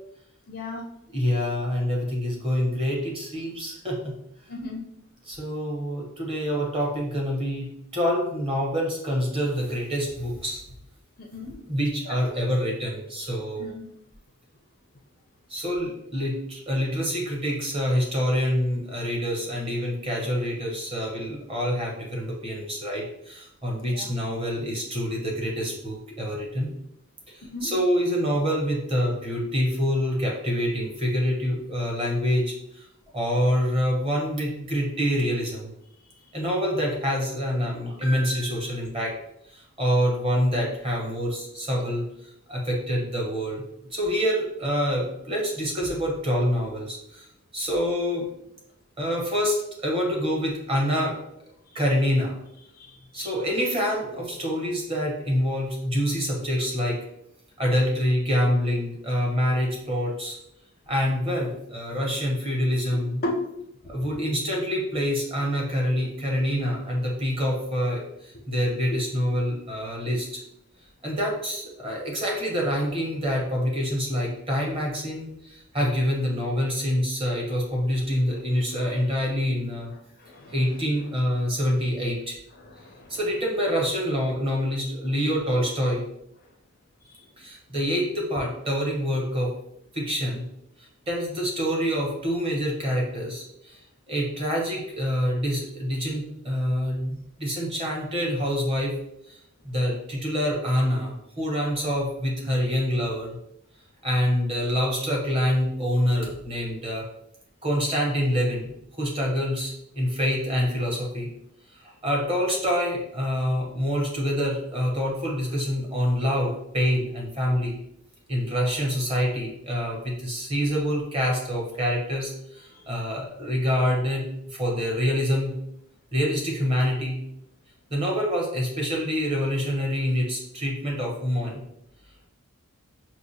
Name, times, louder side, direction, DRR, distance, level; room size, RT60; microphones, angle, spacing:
voice 1, 0.5-0.9 4.5-4.8 11.3-11.5 12.1-12.2 13.6-13.8 23.8-24.1 27.5-27.7 52.8-53.3 63.2-63.4 63.8-64.3 80.2-80.5 82.6-83.2 87.1-87.2 96.0-96.1, left 2 dB, 40° left, 0 dB, 0.5 m, -35 dB
voice 2, 1.1-4.1 5.2-10.6 11.7-13.6 15.5-26.7 27.3-32.8 33.1-35.7 36.3-39.1 39.5-42.1 42.5-43.6 43.9-47.3 47.5-48.3 49.0-51.2 51.7-52.4 53.1-57.0 57.6-60.4 60.9-63.2 63.8-70.3 71.0-79.9 80.5-82.4 83.1-86.0 87.4-89.5 89.9-90.5 90.8-93.8 94.1-98.9 99.3-99.4 99.6-103.4 104.0-107.1 107.6-111.3 111.7-117.8 118.3-125.6 126.1-127.2 127.9-131.7, equal, 25° right, -2 dB, 0.8 m, -26 dB
4.6 x 2.2 x 2.6 m, 0.79 s
head